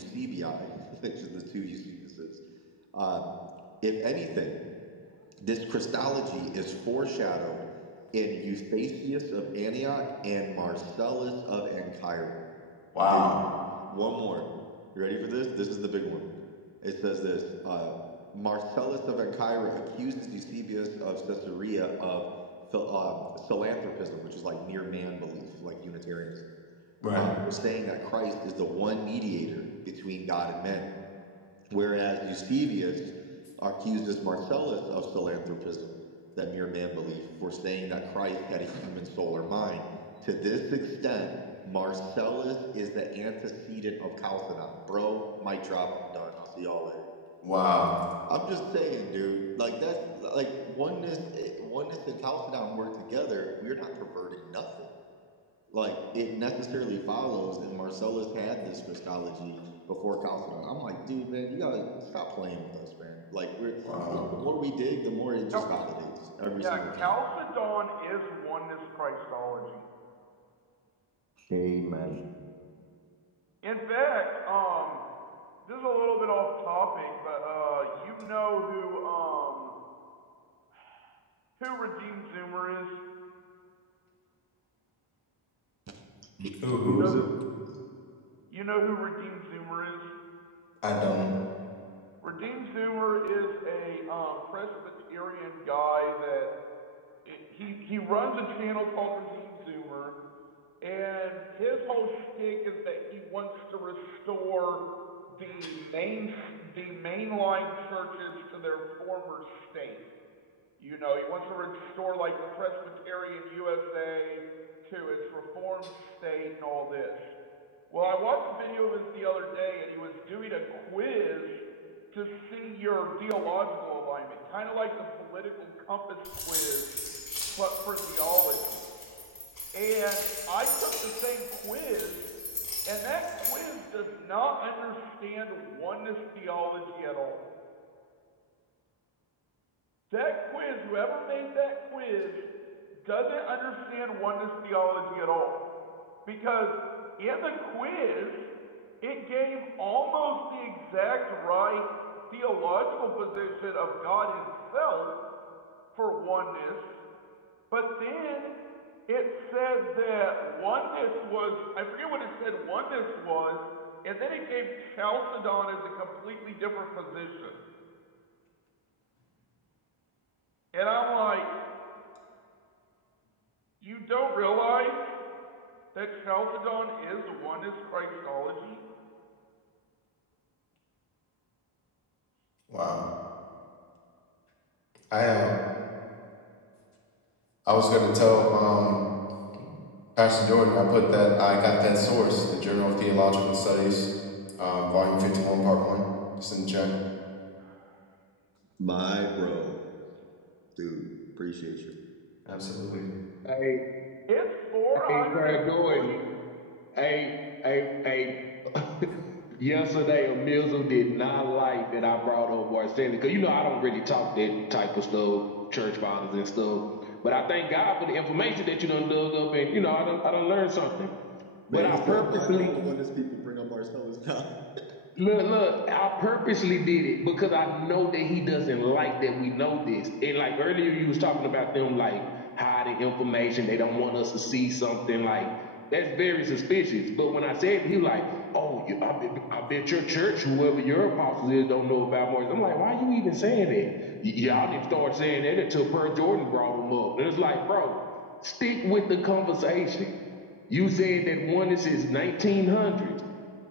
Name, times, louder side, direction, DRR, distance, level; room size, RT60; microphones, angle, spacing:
voice 1, 0.0-2.4 2.9-3.3 3.8-4.6 5.4-7.6 8.1-12.4 13.1-13.3 13.9-14.5 15.0-16.3 16.8-17.9 18.3-22.2 22.7-26.4 27.1-29.7 29.9-30.9 31.7-33.1 33.6-35.9 36.4-39.8 40.2-41.3 41.7-47.1 48.3-54.9 55.7-63.7 64.1-66.1 66.4-67.1 71.5-72.2 85.9-86.0 86.4-86.5 86.8-87.3 198.8-199.8 200.8-201.1 201.4-201.9 221.7-224.9, right 3 dB, 35° right, 5 dB, 0.7 m, -32 dB
voice 2, 12.9-13.4 27.0-27.2 47.4-47.9 63.8-64.2 86.6-87.0 90.8-91.3 182.7-183.0 185.1-185.5 187.7-189.0 189.6-189.7 190.2-194.1 194.6-196.0 196.4-196.9 202.5-203.0, left 2 dB, 90° left, 0 dB, 1.6 m, -24 dB
voice 3, 66.6-69.8 73.6-75.0 75.7-79.7 80.8-81.0 81.6-82.9 86.9-87.3 88.5-90.0 92.2-94.7 95.1-96.5 97.3-100.1 100.8-104.8 105.4-110.0 110.8-114.4 114.9-117.1 117.9-121.6 122.1-126.2 126.5-126.8 127.6-128.6 129.7-130.2 130.5-132.3 132.9-137.5 140.1-142.4 143.1-145.6 146.3-146.7 147.2-148.4 149.0-151.9 152.3-154.5 154.7-155.1 156.0-156.8 157.7-158.5 159.1-163.6 164.0-167.5 170.7-171.4 173.8-175.1 176.0-178.8 185.2-185.4 204.3-206.3, right 5 dB, 75° right, 5 dB, 0.9 m, -31 dB
sound 1, 126.2-133.6, left 1 dB, 40° left, 2.2 m, -33 dB
voice 4, 203.4-203.8 205.1-206.2 206.9-207.3 207.6-208.4 208.7-209.1 209.6-215.4 215.7-221.1 221.7-222.7 225.2-235.5 235.9-248.0 248.4-250.1 250.7-253.1, left 2 dB, 20° left, 5 dB, 0.6 m, -26 dB
9.5 x 3.9 x 7.3 m, 2.4 s
wide cardioid pair, 125°, 49 cm